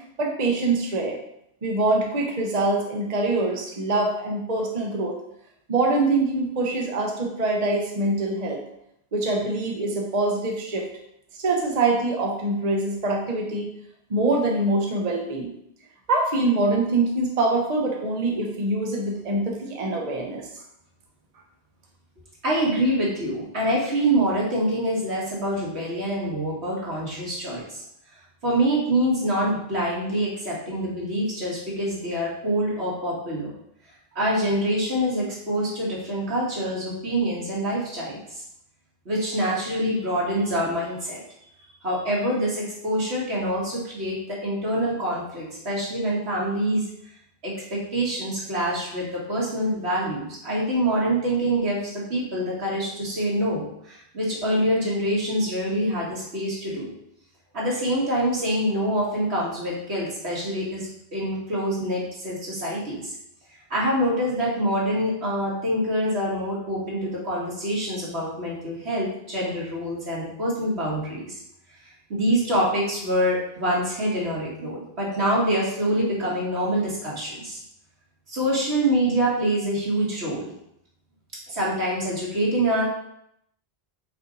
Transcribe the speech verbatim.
but patience rare. We want quick results in careers, love, and personal growth. Modern thinking pushes us to prioritize mental health, which I believe is a positive shift. Still, society often praises productivity more than emotional well being. I feel modern thinking is powerful, but only if we use it with empathy and awareness. I agree with you, and I feel modern thinking is less about rebellion and more about conscious choice. For me, it means not blindly accepting the beliefs just because they are old or popular. Our generation is exposed to different cultures, opinions, and lifestyles, which naturally broadens our mindset. However, this exposure can also create the internal conflict, especially when families' expectations clash with the personal values. I think modern thinking gives the people the courage to say no, which earlier generations rarely had the space to do. At the same time, saying no often comes with guilt, especially is in close-knit societies. I have noticed that modern uh, thinkers are more open to the conversations about mental health, gender roles, and the personal boundaries. These topics were once hidden or ignored, but now they are slowly becoming normal discussions. Social media plays a huge role, sometimes educating us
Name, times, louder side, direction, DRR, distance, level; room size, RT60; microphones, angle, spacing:
voice 1, 0.2-1.2 1.6-5.1 5.7-8.6 9.1-10.9 11.3-13.7 14.1-15.5 16.1-20.4, right 2 dB, 40° right, 0 dB, 1.0 m, -24 dB
voice 2, 22.4-27.8 28.4-33.5 34.2-38.2 39.1-41.2 41.8-46.8 47.4-56.9 57.5-63.1 63.7-71.4 72.1-77.6 78.3-80.5 81.5-82.8, right 1 dB, 85° right, -5 dB, 2.2 m, -25 dB
5.7 x 4.4 x 3.9 m, 0.77 s
omnidirectional pair, 1.1 m